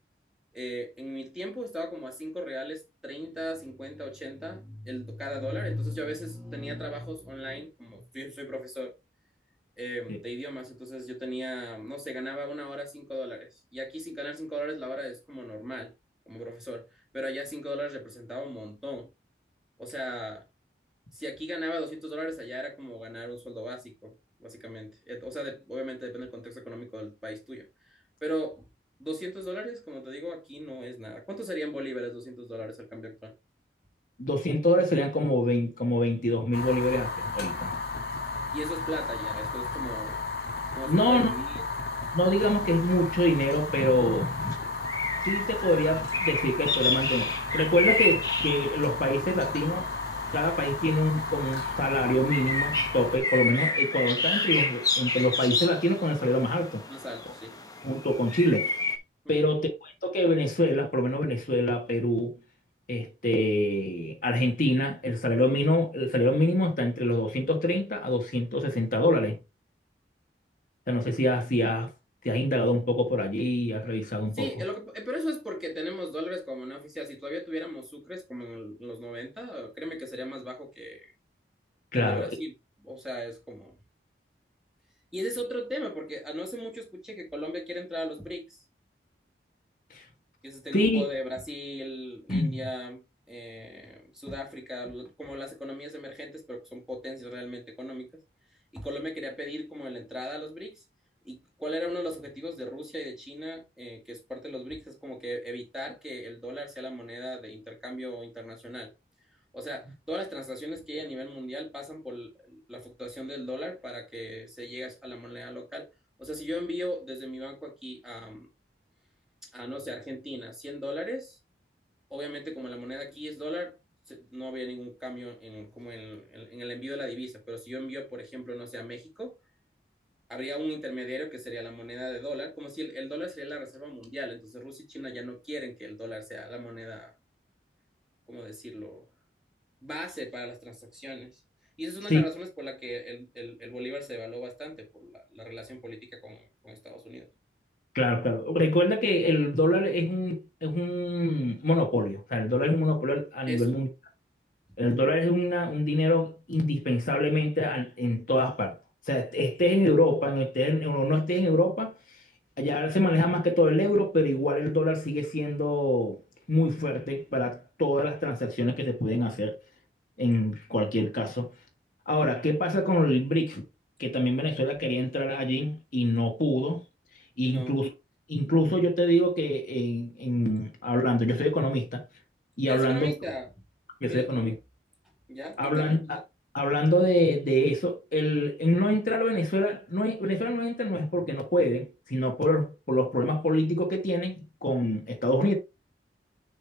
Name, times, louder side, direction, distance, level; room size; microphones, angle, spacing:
voice 1, 0.5-8.9 9.8-15.9 16.3-16.9 17.1-19.1 19.8-20.4 21.1-24.1 24.4-28.6 29.0-33.3 38.5-40.2 40.7-41.6 56.9-57.6 59.2-59.5 74.3-81.1 81.9-82.5 82.8-83.8 85.1-88.6 90.4-98.1 98.7-100.8 101.2-108.9 109.5-115.9 116.2-118.5 119.5-121.4 122.1-123.8 124.1-129.3 130.3-137.1 138.3-139.0 139.8-141.4 141.8-147.3 153.5-153.7 177.4-177.8 182.7-183.5 184.1-184.5 185.3-186.0, equal, 5° right, 2.2 m, -37 dB
voice 2, 34.2-37.7 40.8-41.3 42.1-44.3 45.2-49.9 50.3-56.8 57.8-58.7 59.3-62.3 62.9-69.4 70.9-71.9 72.2-74.5 81.9-82.3 89.9-90.0 90.7-91.0 92.3-92.5 142.1-142.2 147.9-153.9 154.8-158.7 159.1-161.9 162.6-166.2 166.5-169.5 170.2-171.5 172.1-173.6 174.0-176.8 177.4-177.9 178.3-182.0 182.6-183.1 184.0-184.5 185.6-186.2 186.5-195.5, left 1 dB, 50° left, 1.6 m, -26 dB
Fire, 36.5-53.2, left 3 dB, 65° left, 1.5 m, -33 dB
sound 1, 42.4-59.0, left 3 dB, 20° left, 0.9 m, -30 dB
6.7 x 5.4 x 3.4 m
head